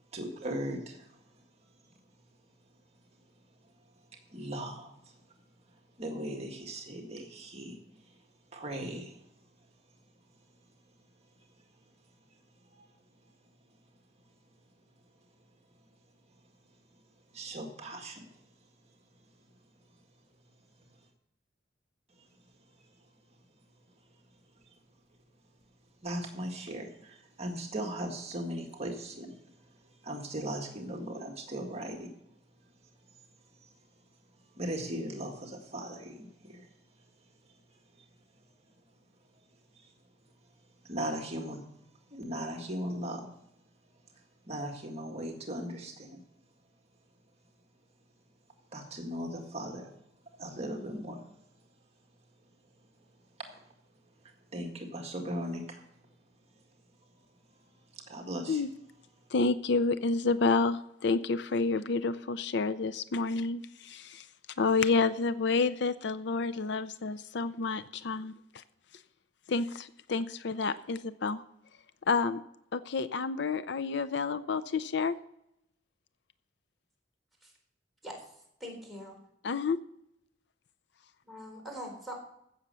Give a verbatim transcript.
to earth, love, the way that he said that he prayed. So passionate. That's my share. I still have so many questions. I'm still asking the Lord. I'm still writing. But I see the love of the Father in here. Not a human, not a human love, not a human way to understand, but to know the Father a little bit more. Thank you, Pastor Veronica. God bless you. Thank you, Isabel. Thank you for your beautiful share this morning. Oh, yeah, the way that the Lord loves us so much, huh? Thanks, thanks for that, Isabel. Um, okay, Amber, are you available to share? Yes, thank you. Uh-huh. Um, okay, so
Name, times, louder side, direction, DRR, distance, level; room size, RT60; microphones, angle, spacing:
voice 1, 0.1-1.7 4.1-5.2 5.7-8.3 8.5-9.2 12.6-12.9 17.3-18.4 22.1-22.2 22.8-22.9 24.7-24.8 26.0-32.1 33.1-33.2 33.6-33.7 34.5-36.7 37.5-37.6 37.9-38.1 38.4-38.5 39.7-39.9 40.8-41.7 42.1-43.3 44.1-46.2 48.7-49.9 50.4-51.4 53.4-53.6 54.2-55.8 57.0-57.3 57.9-58.6, right 1 dB, 35° right, 2 dB, 1.8 m, -39 dB
voice 2, 59.3-64.3 64.6-68.3 69.5-71.4 72.1-72.4 72.7-75.1 79.4-79.8, left 4 dB, 65° left, 14 dB, 0.5 m, -29 dB
voice 3, 78.6-79.2 81.2-82.1, equal, ahead, -2 dB, 4.1 m, -42 dB
15.5 x 6.5 x 6.9 m, 0.79 s
head